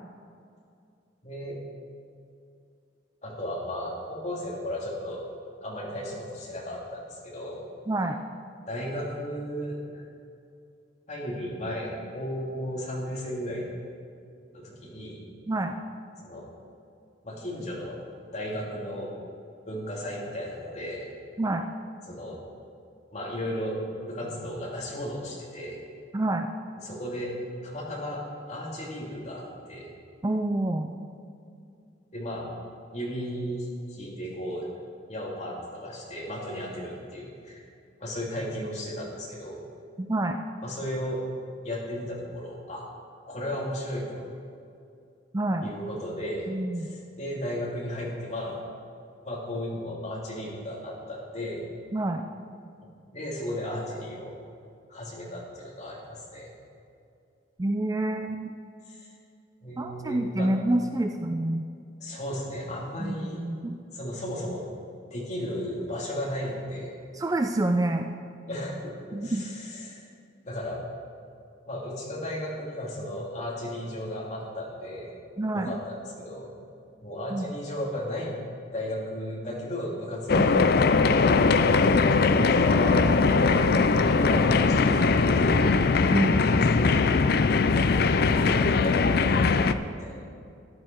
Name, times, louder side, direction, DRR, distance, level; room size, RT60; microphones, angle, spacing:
voice 1, 1.2-1.6 3.2-5.2 5.6-7.7 8.7-10.0 11.1-13.7 14.5-15.2 16.2-16.5 17.2-18.0 18.3-19.1 19.7-21.1 22.1-22.5 23.1-25.8 26.8-27.3 27.6-28.2 28.5-29.9 32.1-32.5 32.9-34.7 35.1-37.6 38.0-39.6 40.6-41.2 41.6-42.8 43.3-44.2 45.6-46.5 46.8-48.6 49.2-51.6 53.1-54.4 54.9-56.6 58.9-59.1 59.6-60.5 62.0-63.4 63.9-64.6 65.1-67.0 68.5-70.0 70.4-70.8 71.7-75.2 75.5-76.5 77.0-78.3 78.7-81.1 82.1-83.6 84.1-85.6 86.6-87.2 88.2-90.2, equal, 35° left, -4 dB, 2.7 m, -35 dB
voice 2, 7.9-8.2 15.5-15.7 21.4-21.7 26.1-26.5 30.2-30.9 40.0-40.4 45.3-45.7 46.5-46.9 51.9-52.2 57.6-58.5 59.8-61.6 63.0-63.8 67.1-68.1 69.1-69.4 75.4-75.7 77.3-77.5 80.3-80.9 86.1-86.3, right 1 dB, 20° right, 5 dB, 0.4 m, -27 dB
sound 1, 80.3-89.7, left 4 dB, 55° left, 0.5 m, -21 dB
13.5 x 11.0 x 4.6 m, 2.4 s
head